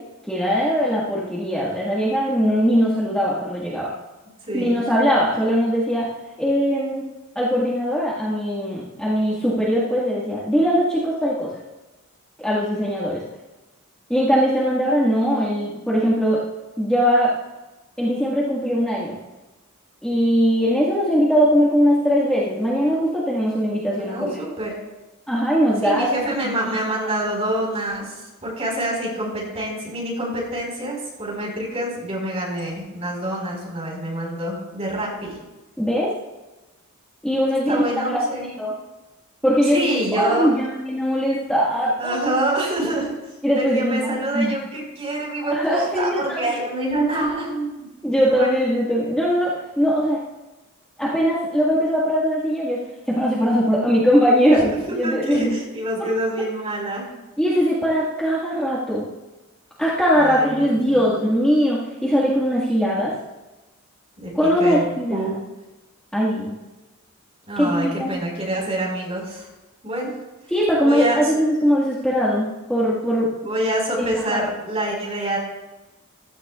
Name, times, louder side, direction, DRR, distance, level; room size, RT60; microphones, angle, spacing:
voice 1, 0.2-3.9 4.5-6.1 6.4-7.0 7.3-11.5 12.4-13.2 14.1-16.4 16.8-17.3 18.0-19.2 20.0-24.3 25.3-26.1 26.4-26.5 35.8-36.1 37.2-38.2 38.6-38.8 39.4-42.2 43.4-44.6 45.5-46.4 48.0-50.2 51.0-52.8 53.1-55.5 56.0-56.1 57.4-59.1 59.8-63.1 64.3-65.4 66.1-66.6 67.6-68.2 70.5-73.3 74.1-74.4, equal, 5° left, -7 dB, 1.7 m, -20 dB
voice 2, 4.5-4.8 24.0-24.7 25.8-35.4 37.7-38.5 39.7-40.6 42.0-43.1 43.5-47.9 48.2-48.5 54.5-57.1 60.2-61.1 64.2-65.3 67.5-69.5 69.8-70.2 70.8-71.3 73.4-75.4, right 1 dB, 30° right, -3 dB, 4.7 m, -26 dB
15.5 x 13.5 x 2.4 m, 1.1 s
head